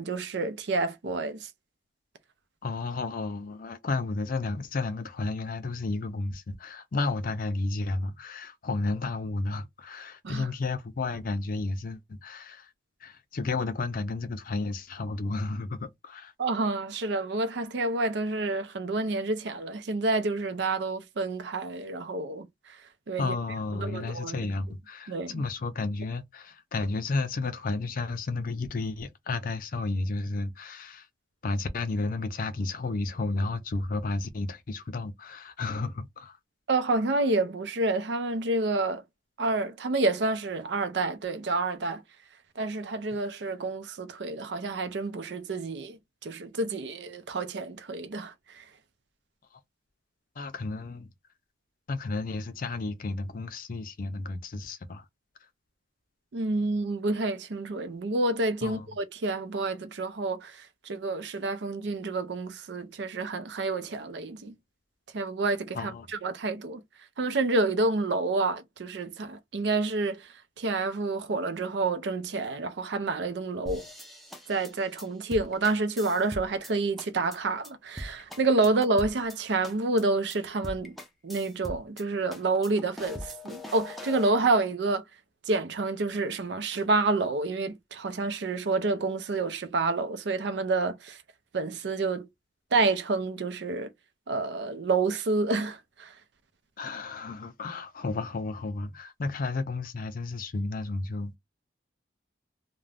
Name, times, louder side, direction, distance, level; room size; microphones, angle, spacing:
voice 1, 0.0-1.5 10.2-10.4 16.4-22.5 23.1-23.3 23.7-24.4 25.1-25.4 36.7-39.0 39.4-42.0 42.6-48.6 56.3-64.5 65.1-65.9 66.2-66.8 67.2-70.3 70.6-73.8 74.5-81.0 81.2-85.0 85.5-91.2 91.5-92.3 92.7-93.9 94.3-96.1, right 3 dB, 75° right, 0.5 m, -28 dB
voice 2, 2.6-12.7 13.0-16.3 23.2-31.1 31.4-36.4 50.4-51.1 51.9-55.0 58.6-58.9 65.7-66.1 96.8-101.4, left 3 dB, 50° left, 0.4 m, -32 dB
sound 1, 73.7-76.7 77.0-77.4 77.6-77.7 78.0-79.4 79.6-80.0 80.3-80.4 80.6-82.0 82.3-84.3, left 1 dB, ahead, 0.5 m, -41 dB
2.5 x 2.1 x 3.2 m
head